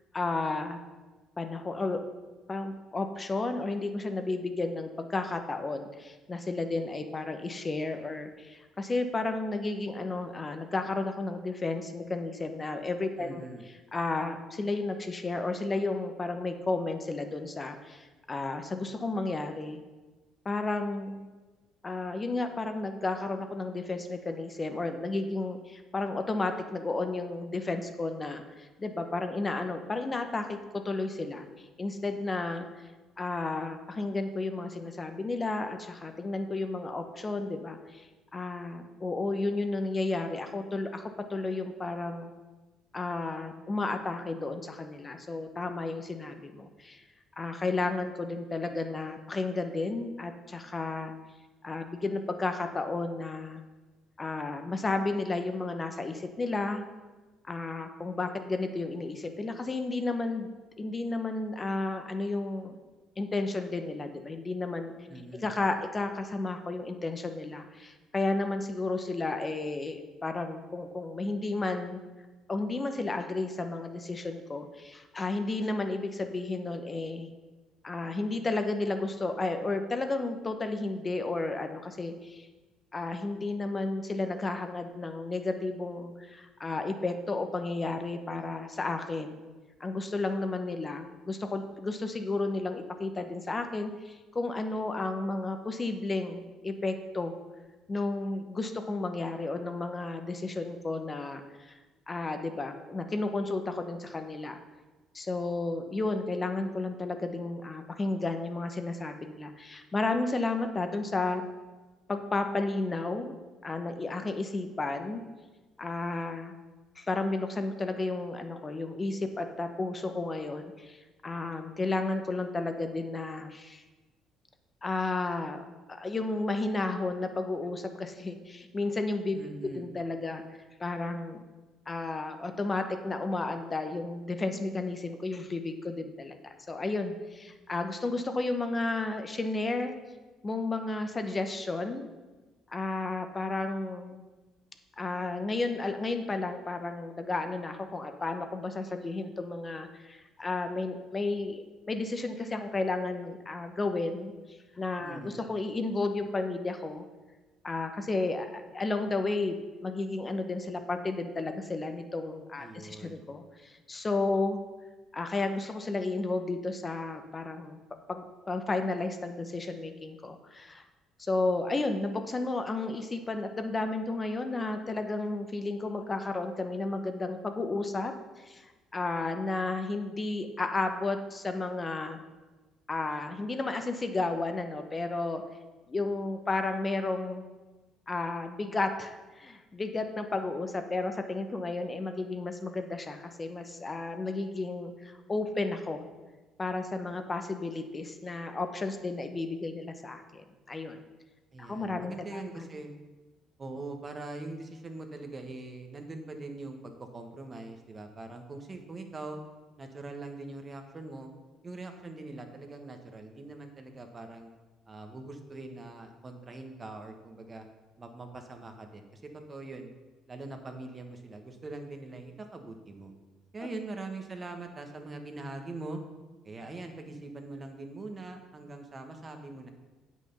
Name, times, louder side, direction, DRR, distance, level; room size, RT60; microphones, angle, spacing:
voice 1, 0.1-0.8 1.4-2.0 2.5-13.5 13.9-19.8 20.4-21.3 21.8-31.5 31.8-32.8 33.2-38.1 38.3-42.3 42.9-47.0 47.4-51.1 51.6-53.6 54.2-56.8 57.5-60.5 60.8-62.8 63.2-64.9 65.4-72.0 72.5-77.3 77.8-82.5 82.9-89.4 89.8-97.4 97.9-101.7 102.1-104.6 105.1-111.5 112.1-115.2 115.8-116.6 117.0-123.8 124.8-125.6 125.9-129.4 129.7-130.4 130.8-131.4 131.9-139.9 140.4-142.1 142.7-144.2 145.0-154.3 154.8-157.0 157.6-159.6 159.8-164.6 165.1-167.8 168.1-170.8 171.2-182.2 182.9-185.4 185.9-187.5 188.1-196.0 196.6-201.0 201.6-202.7, left 3 dB, 30° left, 7 dB, 1.1 m, -32 dB
voice 2, 13.2-13.6 65.1-65.5 129.3-129.9 155.0-155.4 162.6-163.3 201.5-202.9 203.6-209.4 209.8-211.3 211.6-214.5 214.9-217.7 218.0-219.9 220.3-223.1 223.5-226.0 226.4-229.7, right 2 dB, 30° right, 5 dB, 1.4 m, -42 dB
8.4 x 6.3 x 5.6 m, 1.2 s
supercardioid pair, 65°, 0 cm